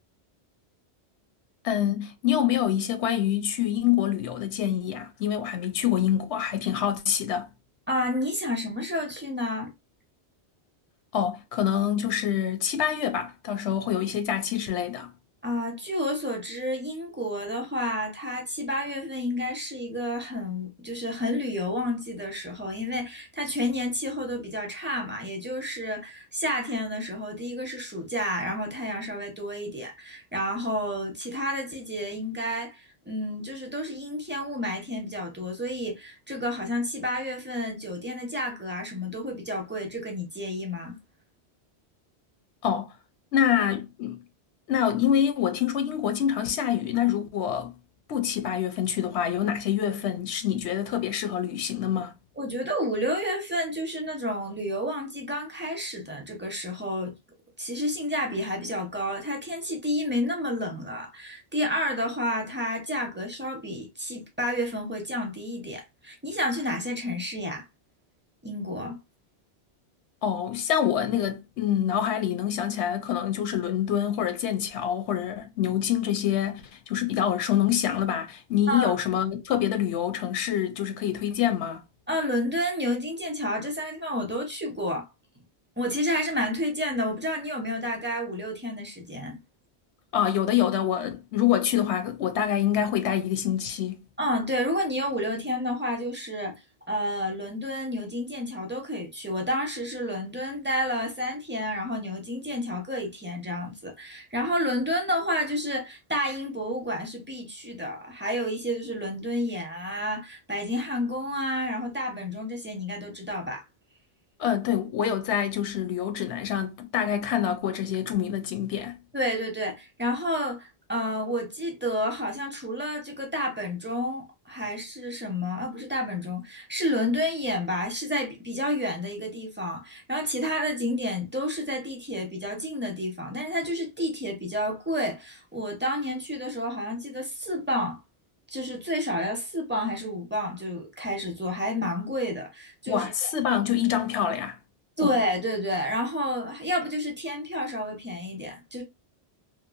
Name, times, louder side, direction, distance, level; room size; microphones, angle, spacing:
voice 1, 1.6-7.5 11.1-15.1 42.6-42.9 43.3-44.2 44.7-47.8 48.1-52.1 70.2-81.8 90.1-94.0 114.4-119.0 142.9-144.6 145.0-145.2, left 10 dB, 90° left, 0.9 m, -26 dB
voice 2, 7.9-9.7 15.4-41.0 52.4-57.1 57.6-67.7 68.4-69.0 78.7-78.9 82.1-85.1 85.8-89.4 94.2-96.5 96.9-113.6 119.1-138.0 138.5-143.3 145.0-148.8, left 1 dB, 10° right, 0.6 m, -30 dB
3.0 x 2.2 x 2.5 m
omnidirectional pair, 1.1 m